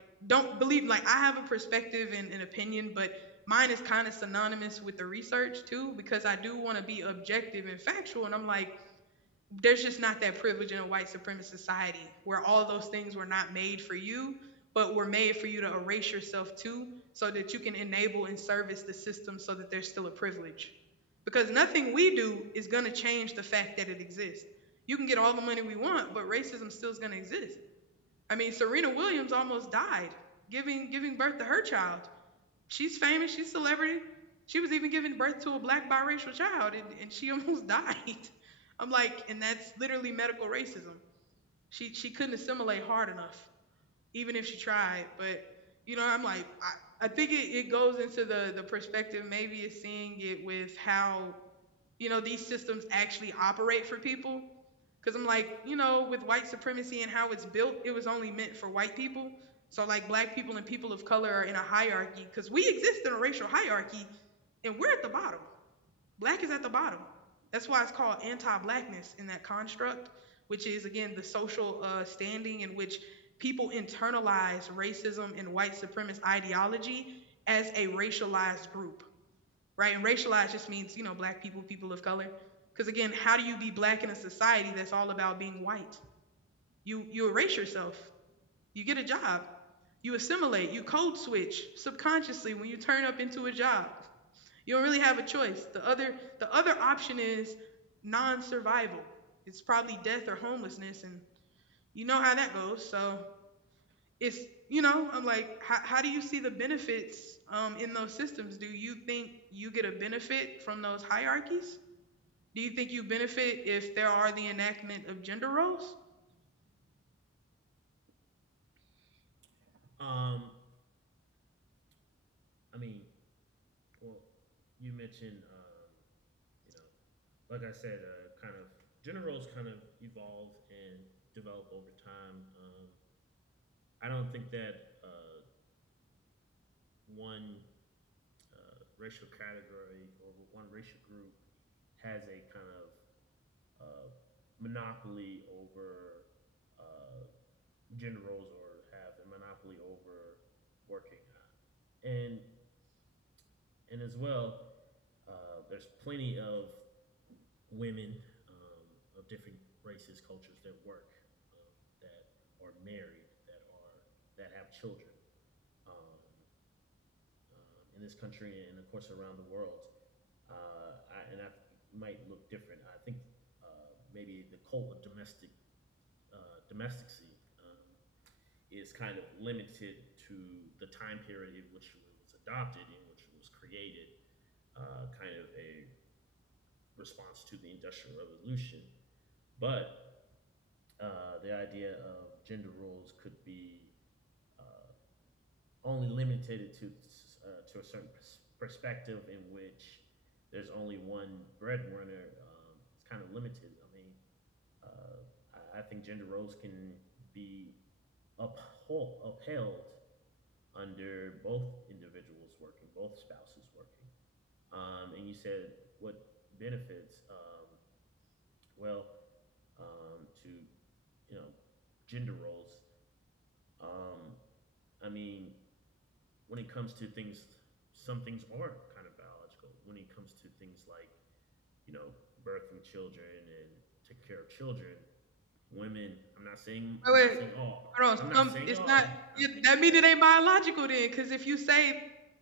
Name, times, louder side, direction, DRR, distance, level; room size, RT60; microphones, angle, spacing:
voice 1, 0.2-3.2 3.5-8.7 9.5-14.3 14.7-16.9 17.2-20.7 21.3-24.4 24.9-27.5 28.3-30.1 30.5-32.0 32.7-34.0 34.5-38.1 38.8-41.0 41.7-43.4 44.1-45.4 45.9-51.3 52.0-54.4 55.0-59.3 59.7-64.1 64.6-65.4 66.2-67.0 67.5-70.0 70.5-73.1 73.4-77.0 77.5-78.9 79.8-82.3 82.8-85.9 86.9-88.1 88.7-89.4 90.0-93.9 94.7-96.1 96.4-97.5 98.0-99.1 99.7-101.2 101.9-103.2 104.2-104.4 104.7-111.8 112.5-115.9 237.0-237.4 237.9-239.1 239.4-241.9, right 4 dB, 90° right, 11 dB, 1.4 m, -31 dB
voice 2, 120.0-120.6 122.7-123.1 124.0-124.2 124.8-125.9 126.7-126.9 127.5-128.7 129.0-131.1 131.3-132.9 134.0-135.4 137.1-137.6 138.5-141.3 142.0-142.9 143.8-144.2 144.6-146.2 146.8-147.3 147.9-150.4 150.9-151.5 152.0-152.4 153.9-154.6 155.3-156.8 157.3-157.4 157.7-161.2 161.5-161.7 162.0-162.2 162.6-164.0 164.4-165.1 165.9-166.3 167.5-169.9 170.5-171.5 171.9-173.2 173.6-175.5 176.3-177.9 178.7-184.1 184.7-185.9 187.0-188.9 189.6-190.0 191.0-193.9 194.6-194.9 195.8-200.0 200.5-204.2 204.8-207.0 207.3-207.7 208.4-209.9 210.7-214.1 214.7-215.7 216.0-216.2 216.5-217.7 218.8-219.1 219.8-220.7 221.3-221.6 222.1-222.8 223.8-224.4 225.0-225.5 226.5-227.6 227.9-231.1 231.9-232.2 232.4-235.0 235.7-239.5 239.9-240.0, right 2 dB, 65° right, 10 dB, 0.9 m, -45 dB
22.5 x 14.5 x 9.3 m, 1.0 s
head